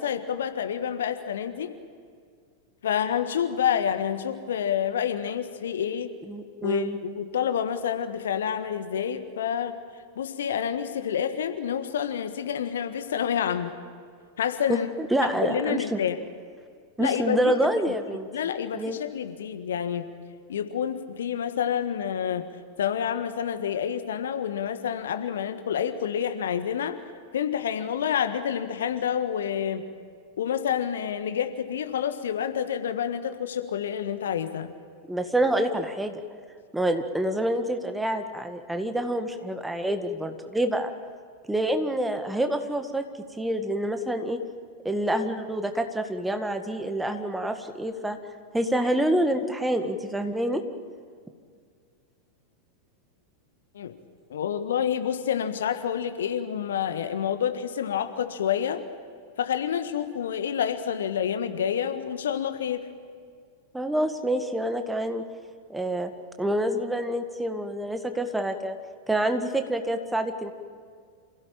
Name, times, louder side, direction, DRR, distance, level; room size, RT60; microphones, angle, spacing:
voice 1, 0.0-1.7 2.8-6.1 6.6-9.8 10.2-13.7 14.4-14.9 15.2-16.2 17.0-17.5 18.3-20.0 20.5-22.4 22.8-27.0 27.3-29.8 30.4-34.7 53.7-53.9 54.3-58.8 59.4-62.9, left 8 dB, 65° left, 9 dB, 1.5 m, -28 dB
voice 2, 6.3-7.0 14.7-16.0 17.0-18.3 18.7-19.0 35.1-36.2 36.7-40.9 41.5-43.1 43.4-44.4 44.8-48.2 48.5-50.6 63.7-65.2 65.7-66.1 66.4-68.8 69.1-70.5, right 1 dB, 5° right, 7 dB, 1.9 m, -27 dB
27.5 x 16.5 x 9.0 m, 2.1 s
figure-of-eight pair, 90°, 0 cm